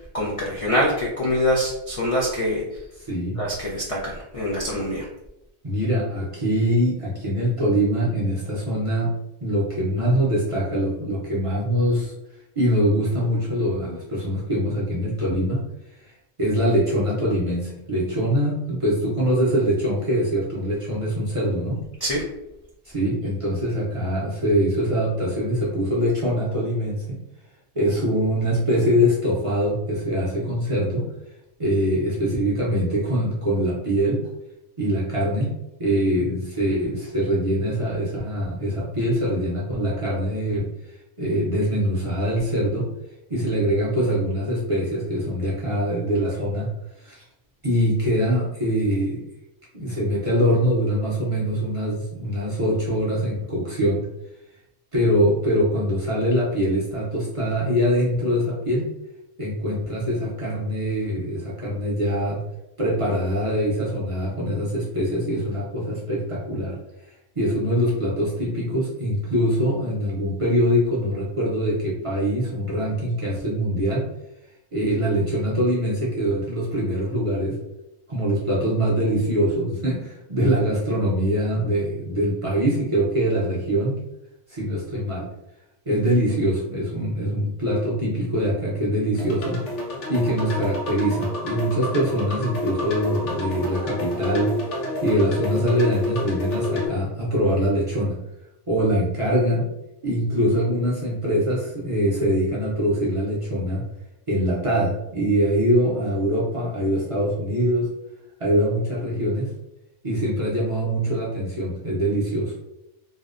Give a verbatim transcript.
como que regional, ¿qué comidas son las que, sí. las que destacan en gastronomía? Mira, aquí, aquí en el Tolima, en esta zona, lo que más nos destaca, lo, lo que más nos, y nos gusta mucho lo- a las personas que vivimos aquí en el Tolima, es la lechona tolimense. Lechona, pues tú conoces el lechón, que es cierto, un lechón es un cerdo, ¿no? Sí, Sí, entonces acá se hizo esa adaptación y se puso lechona tolimense. Es una especie de estofado que se hace con cerdo, eh, específicamente con, con la piel y la carne. Eh, se, se rellena esa, esa, esa piel, se rellena con la carne eh, desmenuzada del cerdo y se le agregan pues algunas especias que son de acá, de la zona, y queda, eh, se mete al horno, dura más o menos unas, unas ocho horas en cocción, pero, pero cuando sale la piel está tostada y adentro de esa piel encuentras esa carne, esa carne ya preparada y sazonada con esas especias y es una cosa espectacular. Y es uno de los platos típicos, incluso en algún periódico, no recuerdo de qué país, un ranking que hace el mundial, eh, la lechona tolimense quedó entre los primeros lugares como los platos más deliciosos de la gastronomía de- del país y creo que de la región, si no estoy mal. Es delicioso, es un, es un plato típico de acá que es delicioso y que nos caracteriza. Y muchas personas, incluso de la capital y de las zonas aledañas, vienen hasta acá a probar la lechona o la encargan. Incluso algunas empresas eh, se dedican a producir la lechona enlatada y ha ido a Europa, ha ido a Estados Unidos, ha ido a muchas regiones y siempre ha llamado mucho la atención. Es delicioso.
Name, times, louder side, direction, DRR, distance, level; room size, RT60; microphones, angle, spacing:
voice 1, 0.1-2.6 3.4-5.1 22.0-22.2, equal, 65° left, -4 dB, 0.3 m, -24 dB
voice 2, 3.0-3.4 5.6-9.1 9.4-12.1 12.6-15.6 16.0-16.1 16.4-21.8 22.8-27.2 27.7-31.1 31.6-34.2 34.8-35.5 35.8-40.7 41.2-42.9 43.3-46.7 47.0-47.2 47.6-49.2 49.7-54.1 54.9-58.8 59.4-62.4 62.8-66.8 67.4-74.0 74.7-77.6 78.1-84.0 84.5-85.3 85.9-89.6 90.1-94.5 95.0-98.2 98.7-99.7 100.0-103.8 104.3-107.9 108.4-109.5 110.0-112.5, equal, 40° right, -7 dB, 0.5 m, -23 dB
sound 1, 89.2-96.9, left 2 dB, 85° left, 1.0 m, -28 dB
2.7 x 2.0 x 2.4 m, 0.89 s
omnidirectional pair, 1.2 m